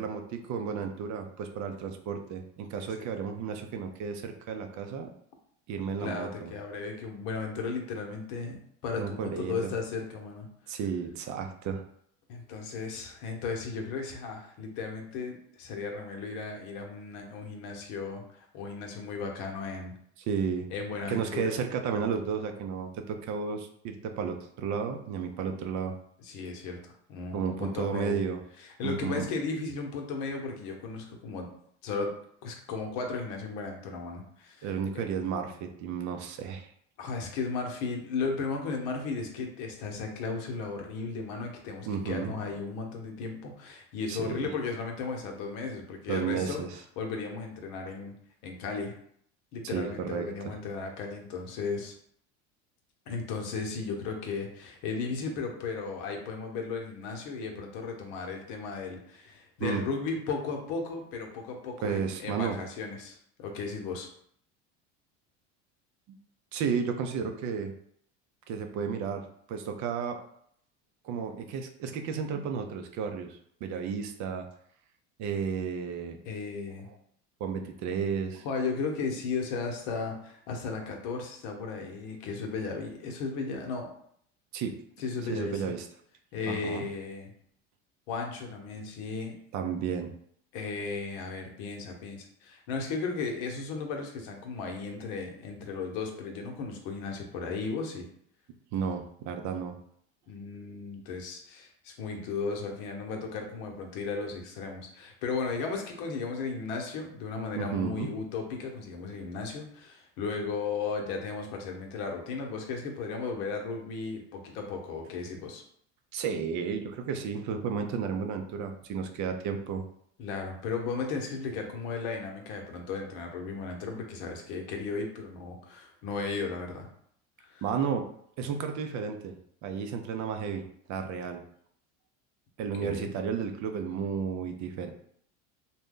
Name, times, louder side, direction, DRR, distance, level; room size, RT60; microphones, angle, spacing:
voice 1, 0.0-5.1 5.7-6.5 9.0-9.5 10.7-11.8 20.3-20.7 21.1-26.0 27.3-28.4 28.8-29.3 34.6-36.7 41.9-42.3 44.1-44.5 46.1-46.7 49.6-50.5 59.6-59.8 61.8-62.6 66.1-66.2 66.5-67.7 68.5-70.2 71.0-74.5 75.2-76.2 77.4-78.4 84.5-84.8 85.3-85.9 86.5-86.8 89.5-90.1 98.7-99.8 107.5-108.1 116.1-119.8 127.6-128.1 128.4-129.4 129.6-130.6 130.9-131.4 132.6-134.9, right 6 dB, 50° right, 6 dB, 0.5 m, -33 dB
voice 2, 6.0-10.8 12.3-19.9 20.7-21.5 26.2-28.2 28.6-31.5 31.8-32.1 32.4-34.7 34.9-35.0 37.0-46.6 47.0-48.1 48.4-48.9 49.5-51.9 53.1-64.1 76.3-76.9 78.4-83.9 85.0-85.7 86.3-87.3 88.1-89.4 90.5-98.1 100.3-115.6 120.2-126.9 127.4-127.6 132.8-133.1, left 4 dB, 70° left, 2 dB, 0.9 m, -35 dB
2.7 x 2.2 x 3.6 m, 0.66 s
supercardioid pair, 95°, 37 cm